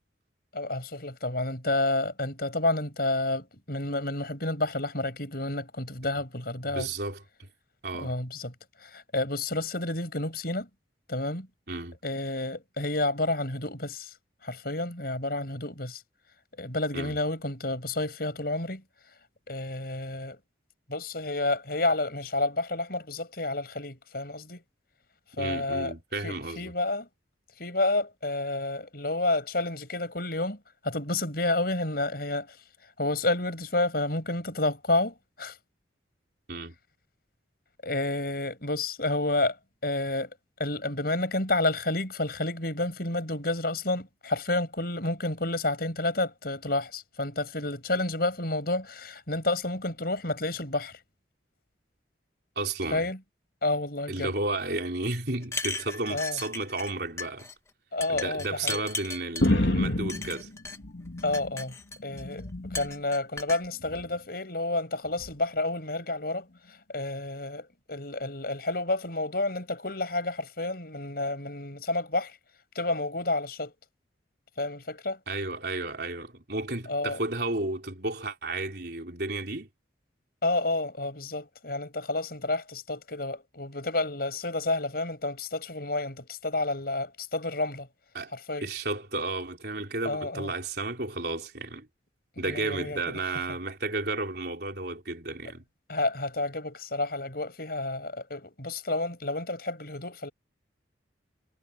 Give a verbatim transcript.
اوصف لك طبعا. انت انت طبعا انت من من محبين البحر الاحمر اكيد، بما انك كنت في دهب والغردقه. بالظبط. اه اه. بالظبط. آه، بص، راس سدر دي في جنوب سيناء. تمام. امم. آه، هي عباره عن هدوء بس، حرفيا هي عباره عن هدوء بس. آه، بلد جميله امم. قوي، كنت بصيف فيها طول عمري. آه، بص، هي هي على مش على البحر الاحمر بالظبط، هي على الخليج، فاهم قصدي؟ امم. ففي فاهم في قصدك. بقى في بقى آه اللي هو تشالنج كده كل يوم هتتبسط بيها قوي. ان هي هو سؤال ويرد شويه، فممكن انت تتوقعه. امم. آه بص، هو آه ال- بما انك انت على الخليج، فالخليج بيبان فيه المد والجزر اصلا حرفيا، كل ممكن كل ساعتين ثلاثه تلاحظ. فانت في التشالنج بقى في الموضوع، ان انت اصلا ممكن تروح ما تلاقيش البحر. اصلا تخيل. اه والله اللي بجد. هو يعني تتصدم اه صدمة عمرك بقى. اه ده اه ده ده حقيقي. بسبب ان ال- المد والجزر. اه اه إيه، كان كنا بقى بنستغل ده في ايه، اللي هو انت خلاص البحر اول ما يرجع لورا. آه، ال- ال- الحلو بقى في الموضوع ان انت كل حاجة حرفيا من من سمك بحر بتبقى موجودة على الشط. فاهم الفكرة؟ ايوه ايوه ايوه، ممكن اه تاخدها وتطبخها عادي والدنيا دي. اه اه اه بالظبط. يعني انت خلاص انت رايح تصطاد كده بقى، وبتبقى الصيدة سهلة. فاهم؟ انت ما بتصطادش في المية، انت بتصطاد على ال... بتصطاد الرملة حرفيا. الشط، اه بتعمل كده اه بتطلع اه السمك وخلاص يعني. ده هي جامد، هي ده كده. انا محتاج اجرب الموضوع دوت جدا يعني. ه- هتعجبك الصراحة، الأجواء فيها. بص، لو لو أنت بتحب الهدوء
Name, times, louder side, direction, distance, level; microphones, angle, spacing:
voice 1, 0.5-6.9 7.9-8.5 8.8-10.7 11.1-11.5 12.0-14.1 14.4-16.0 16.6-18.8 19.5-20.4 20.9-24.6 25.4-25.9 26.2-27.1 27.6-30.6 30.8-32.6 33.0-35.6 37.8-39.6 39.8-40.3 40.6-51.0 52.9-53.2 53.6-54.3 56.1-56.4 57.9-58.8 61.2-61.8 62.0-66.5 66.9-72.4 72.8-73.7 74.6-75.2 76.9-77.2 80.4-87.9 88.3-88.7 90.1-90.5 92.5-93.2 95.9-100.3, left 2 dB, 50° left, 6.9 m, -30 dB
voice 2, 6.6-7.5 7.8-8.1 11.7-12.0 16.9-17.2 25.4-26.7 36.5-36.8 52.6-53.1 54.1-57.5 58.1-60.5 75.3-79.7 88.1-88.3 88.6-91.9 92.4-95.6, right 2 dB, 55° right, 4.4 m, -33 dB
sound 1, 55.4-56.9 57.2-57.5 58.0-59.5 60.1-60.8 61.2-62.2 62.7-63.6, left 3 dB, 15° left, 1.9 m, -36 dB
sound 2, 59.4-61.6 62.0-62.9 63.8-64.2 65.2-65.3, left 1 dB, 70° left, 2.0 m, -29 dB
head